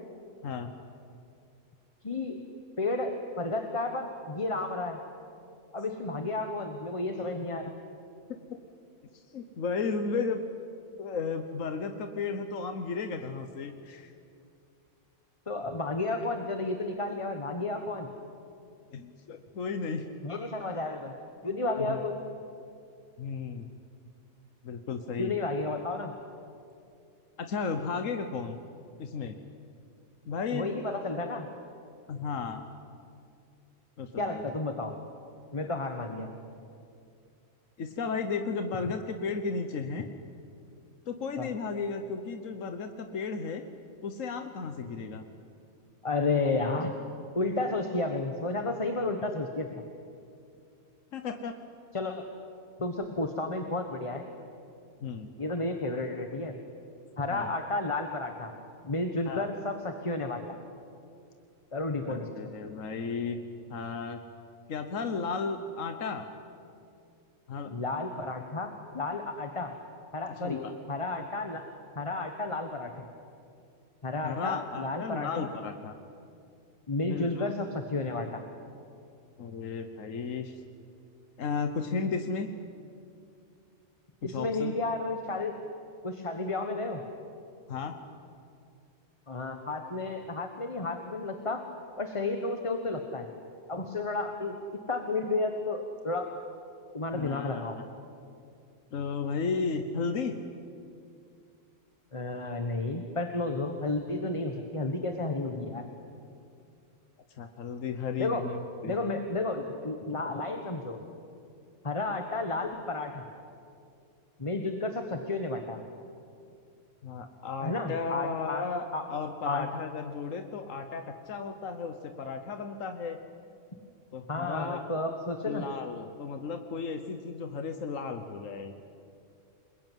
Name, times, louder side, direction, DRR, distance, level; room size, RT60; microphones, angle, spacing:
voice 1, 0.4-0.7 9.3-10.4 11.0-14.1 18.9-20.1 21.8-22.0 23.2-23.7 24.6-25.3 27.4-28.6 29.0-29.4 30.2-30.7 32.1-32.6 34.0-34.4 37.8-40.1 41.1-43.6 44.0-45.2 51.1-51.6 55.0-55.3 57.3-57.5 59.3-59.5 62.1-63.4 63.7-64.2 64.7-66.3 67.5-67.7 70.4-70.7 74.2-75.9 77.0-77.5 79.4-80.6 81.4-82.5 84.2-84.8 87.7-88.0 97.1-97.7 98.9-100.4 107.4-109.0 117.0-123.2 124.1-124.8 125.4-128.7, left 5 dB, 80° left, 7 dB, 1.5 m, -34 dB
voice 2, 2.0-2.4 2.8-5.0 5.7-7.7 15.5-18.1 20.2-21.1 21.4-22.2 25.2-26.1 30.5-31.5 34.2-35.0 35.5-36.3 38.8-38.9 41.4-41.5 46.0-47.0 47.3-49.8 51.9-52.2 52.8-54.2 55.4-56.5 57.2-58.5 58.8-60.4 61.7-62.5 67.7-69.7 70.1-70.6 70.9-71.6 72.0-73.1 74.0-75.5 76.9-78.4 84.2-85.6 86.0-87.0 89.3-91.6 92.0-93.3 93.7-94.6 94.9-96.3 96.9-97.8 102.1-105.9 108.2-108.5 108.8-111.0 111.8-113.3 114.4-115.8 117.6-119.1 119.4-119.7 124.3-125.7, left 2 dB, 25° left, 5 dB, 1.4 m, -32 dB
27.5 x 21.5 x 9.3 m, 2.5 s
omnidirectional pair, 1.3 m